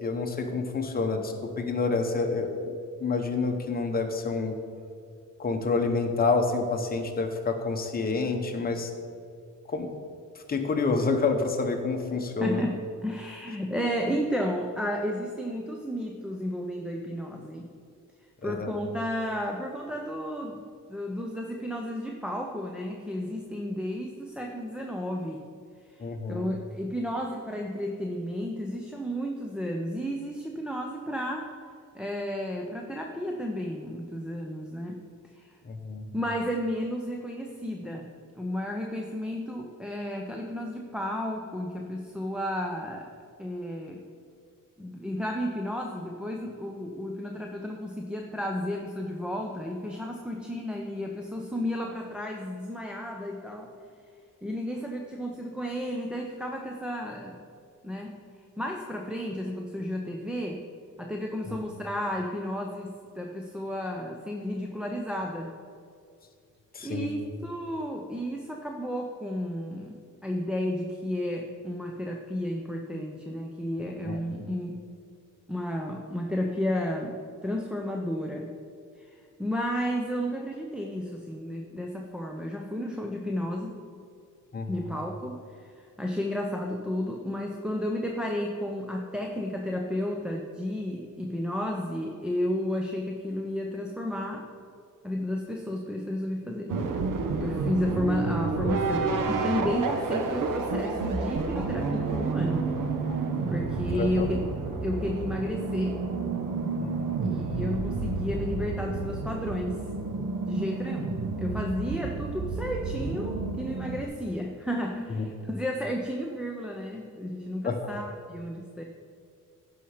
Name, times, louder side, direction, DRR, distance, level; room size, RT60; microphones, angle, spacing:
voice 1, 0.0-2.7 3.0-4.5 5.4-8.9 9.7-9.9 10.5-12.6 18.4-18.7 26.0-26.4 35.6-36.0 61.5-61.6 66.7-67.1 74.1-74.2 84.5-84.8 103.9-104.3 106.8-107.1 117.6-117.8, left 4 dB, 30° left, 4 dB, 0.9 m, -28 dB
voice 2, 12.4-17.7 18.4-20.6 20.9-25.5 25.9-31.5 31.9-35.0 35.3-35.6 36.1-38.1 38.4-43.1 43.4-44.0 44.8-53.7 54.4-57.4 57.8-58.2 58.6-60.7 61.0-65.5 66.8-74.8 75.5-78.5 79.0-83.8 84.7-94.5 95.0-96.8 97.4-102.7 103.5-104.5 104.8-106.0 107.2-109.8 110.5-118.8, equal, 5° right, 0 dB, 0.5 m, -32 dB
sound 1, 96.7-114.0, right 4 dB, 80° right, 1.0 m, -30 dB
15.0 x 5.7 x 4.9 m, 2.4 s
wide cardioid pair, 175°, 31 cm